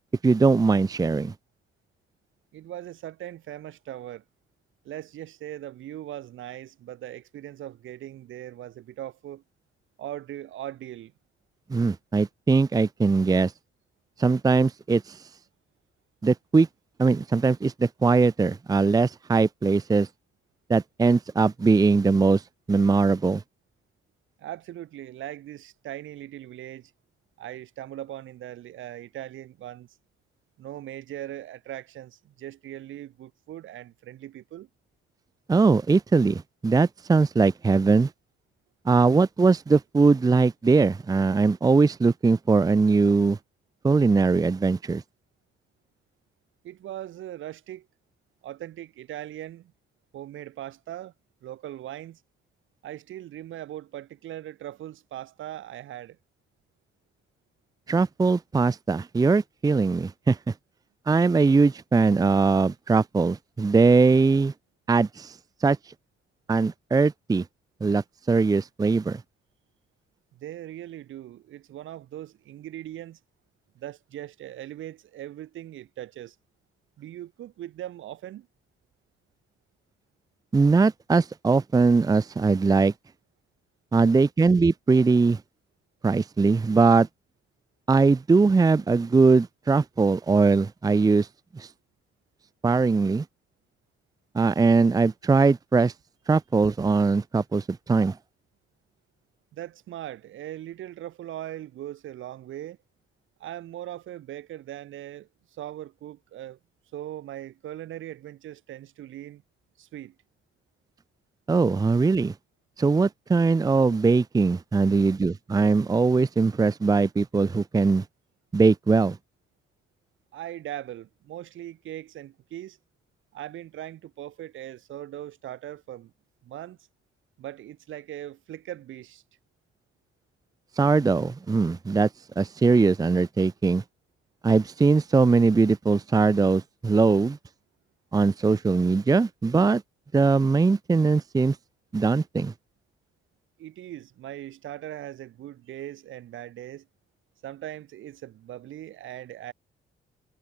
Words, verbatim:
if you don't mind sharing. It was a certain famous tower. Let's just say the view was nice, but the experience of getting there was a bit of a orde- ordeal. Mm, I think I can guess. Sometimes it's the quick, I mean, sometimes it's the quieter, uh, less high places that ends up being the most memorable. Absolutely, like this tiny little village I stumbled upon in the uh, Italian ones. No major attractions, just really good food and friendly people. Oh, Italy. That sounds like heaven. Uh, what was the food like there? Uh, I'm always looking for a new culinary adventures. It was uh, rustic, authentic Italian, homemade pasta, local wines. I still dream about particular truffles pasta I had. Truffle pasta. You're killing me. I'm a huge fan of truffles. They add such an earthy, luxurious flavor. They really do. It's one of those ingredients that just elevates everything it touches. Do you cook with them often? Not as often as I'd like. Uh, they can be pretty pricey, but I do have a good truffle oil I use s- sparingly, uh, and I've tried fresh truffles on couples of times. That's smart. A little truffle oil goes a long way. I'm more of a baker than a sour cook, uh, so my culinary adventures tends to lean sweet. Oh, uh, really? So, what kind of baking uh, do you do? I'm always impressed by people who can bake well. I dabble, mostly cakes and cookies. I've been trying to perfect a sourdough starter for months, but it's like a flicker beast. Sourdough, mm, that's a serious undertaking. I've seen so many beautiful sourdough loaves on social media, but the maintenance seems daunting. It is. My starter has a good days and bad days. Sometimes it's a bubbly and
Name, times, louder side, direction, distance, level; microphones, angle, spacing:
voice 1, 0.2-1.3 11.7-13.5 14.2-15.2 16.2-16.7 17.0-20.1 20.7-22.4 22.7-23.4 35.5-38.1 38.9-43.4 43.8-45.0 57.9-60.4 61.1-64.5 64.9-65.8 66.5-67.4 67.8-69.2 80.5-82.9 83.9-85.4 86.0-87.1 87.9-91.3 91.5-91.7 92.6-93.2 94.3-95.9 96.3-98.2 111.5-112.3 112.8-118.0 118.5-119.2 130.8-132.1 132.4-133.8 134.4-137.4 138.1-139.8 140.1-141.6 141.9-142.5, right 4 dB, 20° right, 0.6 m, -21 dB
voice 2, 2.5-4.2 4.8-9.4 10.0-11.1 24.4-26.9 27.4-29.9 30.6-34.7 46.6-47.9 48.4-49.7 50.1-51.1 51.4-52.2 52.8-56.2 70.3-73.2 73.7-76.4 77.0-78.5 99.5-102.8 103.4-106.6 106.9-109.4 109.8-110.2 120.3-122.8 123.3-126.1 126.4-126.8 127.4-129.2 143.6-146.9 147.4-149.5, right 13 dB, 80° right, 6.2 m, -39 dB
cardioid pair, 90°, 20 cm